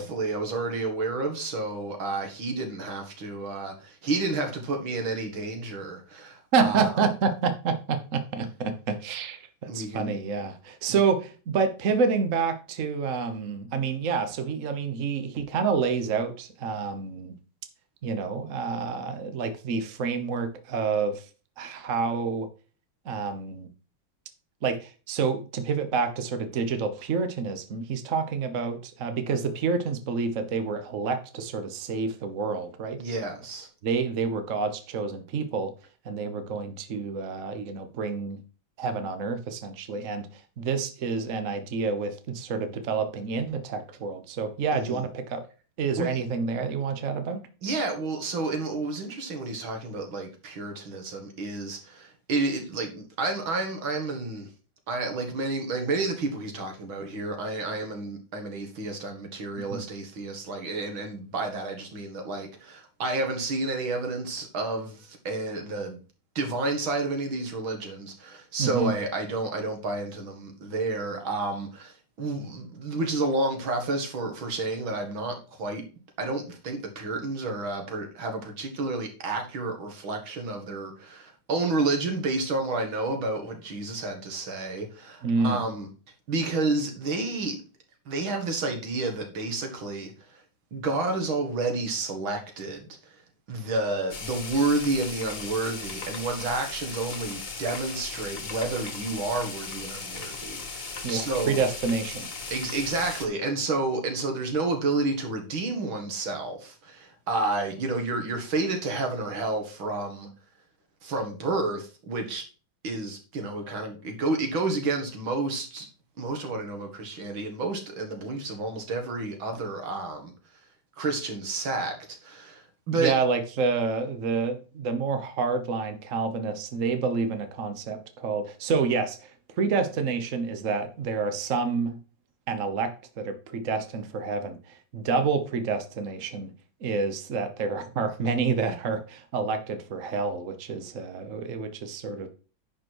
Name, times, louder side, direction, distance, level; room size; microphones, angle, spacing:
voice 1, 0.0-6.9 9.7-10.2 33.0-33.7 44.7-45.0 46.0-46.2 47.6-54.5 54.9-66.0 66.4-75.9 76.2-85.9 86.3-87.6 88.1-90.4 90.7-93.2 93.5-101.6 102.5-110.3 111.0-112.4 112.8-115.9 116.2-120.3 121.0-122.0 122.2-123.1, right 3 dB, 85° right, 2.8 m, -30 dB
voice 2, 6.5-17.4 18.0-21.3 21.6-22.5 23.0-23.7 24.6-33.0 33.8-35.7 36.0-38.4 38.8-45.4 45.8-47.4 59.7-59.9 68.6-68.9 85.2-85.6 101.0-102.3 122.9-129.3 129.6-132.0 132.5-136.5 136.8-142.3, right 5 dB, 45° right, 1.3 m, -28 dB
sound 1, 94.1-103.3, left 4 dB, 30° left, 1.2 m, -37 dB
10.5 x 5.2 x 4.6 m
omnidirectional pair, 2.1 m